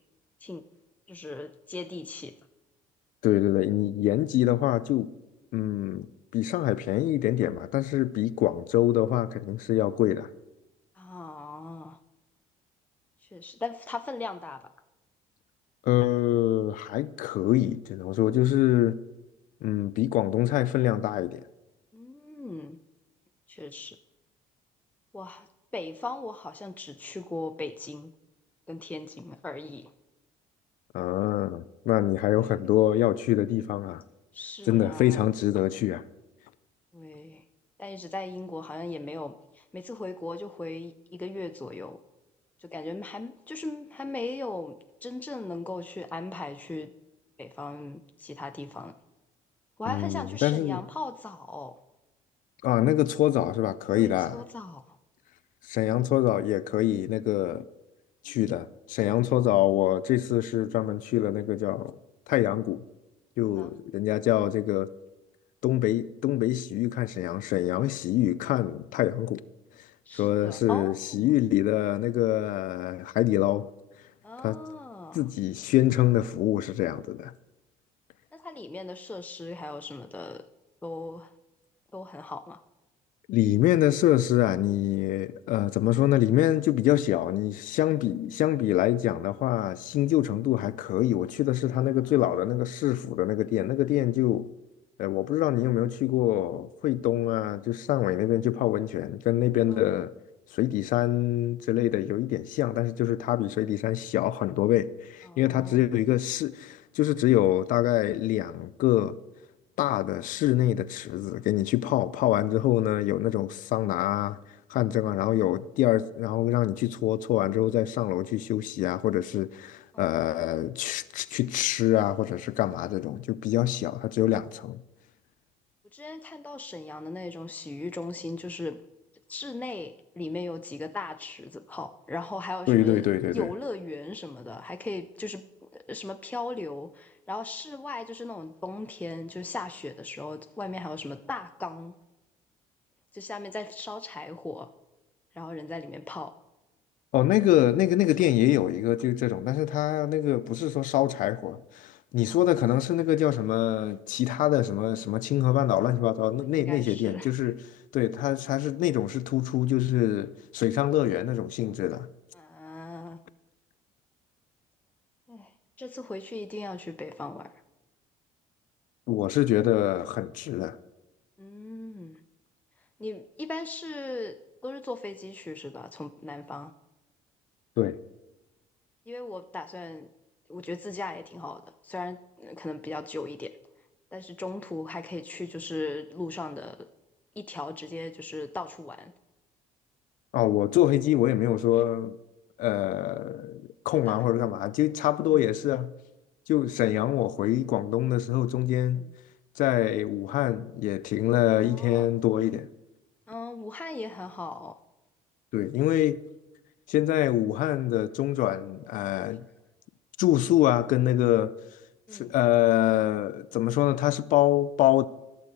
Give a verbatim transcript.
挺就是接地气的。对对对，你延吉的话就嗯比上海便宜一点点吧，但是比广州的话肯定是要贵的。啊，确实，但它分量大吧？呃，还可以，只能说就是嗯比广东菜分量大一点。嗯，确实。哇，北方我好像只去过北京跟天津而已。啊，那你还有很多要去的地方啊，真的非是啊，常值得去啊。对，但一直在英国好像也没有，每次回国就回一个月左右，就感觉还就是还没有真正能够去安排去北方其他地方。我还很想去嗯，但是沈阳泡澡，啊，那个搓澡是吧？可以对，搓的，澡。沈阳搓澡也可以那个去的。沈阳搓澡，我这次是专门去了那个叫太阳谷，就嗯，人家叫这个东北东北洗浴看沈阳，沈阳洗浴看太阳谷，是说是的哦，洗浴里的那个海底捞，他自啊，己宣称的服务是这样子的。那它里面的设施还有什么的都都很好吗？里面的设施啊，你呃怎么说呢？里面就比较小，你相比相比来讲的话，新旧程度还可以。我去的是他那个最老的那个市府的那个店，那个店就，呃，我不知道你有没有去过惠东啊，就汕尾那边去泡温泉，跟那边嗯，的水底山之类的有一点像，但是就是它比水底山小很多倍，因为它只有哦，一个室，就是只有大概两个。大的室内的池子给你去泡，泡完之后呢，有那种桑拿啊、汗蒸啊，然后有第二，然后让你去搓，搓完之后再上楼去休息啊，或者是哦，呃去去吃啊，或者是干嘛这种，就比较小，它只有两层。我之前看到沈阳的那种洗浴中心，就是室内里面有几个大池子泡，然后还有什么对对对对对，游乐园什么的，还可以就是呃什么漂流，然后室外就是那种冬天就下雪的时候，外面还有什么大缸，就下面在烧柴火，然后人在里面泡。哦，那个那个那个店也有一个就这种，但是它那个不是说烧柴火，你说的可能是那个叫什么其他的什么什么清河半岛乱七八糟那那应该是，那些店，就是对它它是那种是突出就是水上乐园那种性质的。啊，哎，这次回去一定要去北方玩儿。我是觉得很值的。嗯，你一般是都是坐飞机去是吧？从南方，对，因为我打算，我觉得自驾也挺好的，虽然呃可能比较久一点，但是中途还可以去，就是路上的一条直接就是到处玩，哦，我坐飞机我也没有说呃空啊或者干嘛，就差不多也是啊。就沈阳我回广东的时候，中间在武汉也停了一天哦，多一点。嗯，武汉也很好，对，因为现在武汉的中转呃住宿啊，跟那个是嗯，呃怎么说呢？它是包包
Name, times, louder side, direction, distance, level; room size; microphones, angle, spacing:
voice 1, 1.1-2.4 11.0-12.0 13.2-14.7 21.9-22.8 23.5-24.0 25.1-25.5 25.7-28.1 28.7-29.9 32.4-32.6 34.3-35.2 36.9-37.4 37.8-42.0 42.6-46.9 47.4-49.0 49.8-51.8 53.9-55.0 63.4-63.7 67.8-67.9 70.1-71.3 74.2-75.3 78.3-80.5 80.8-81.3 81.9-82.6 92.0-92.4 99.7-99.8 105.3-105.8 119.9-120.2 125.9-128.8 129.3-133.0 133.3-135.4 135.7-142.0 143.1-144.7 145.3-146.4 152.3-152.4 156.4-157.5 162.3-163.2 165.3-167.5 171.4-172.2 173.0-174.4 174.6-176.7 179.1-180.1 180.5-183.6 184.1-186.9 187.4-189.1 194.1-194.2 195.3-195.5 199.0-199.1 201.6-202.1 203.3-204.8 212.1-212.3, left 3 dB, 10° left, 0.5 m, -38 dB
voice 2, 3.2-5.1 5.5-6.1 6.3-10.3 15.9-19.0 19.6-21.4 30.9-34.0 34.7-36.0 49.9-50.8 52.6-54.4 55.6-57.6 58.2-61.9 62.3-62.8 63.4-64.9 65.6-69.4 70.1-73.7 74.4-74.6 75.1-77.3 83.3-94.5 95.0-100.1 100.5-109.1 109.8-114.4 114.7-124.8 132.7-133.5 147.1-157.6 157.9-162.1 169.1-170.8 177.8-178.0 190.3-192.2 192.6-195.9 196.5-199.0 199.6-202.7 205.5-206.2 206.9-209.4 210.2-211.5 212.1-215.0, left 14 dB, 70° left, 0.4 m, -25 dB
14.0 x 6.6 x 5.2 m
supercardioid pair, 85°, 15 cm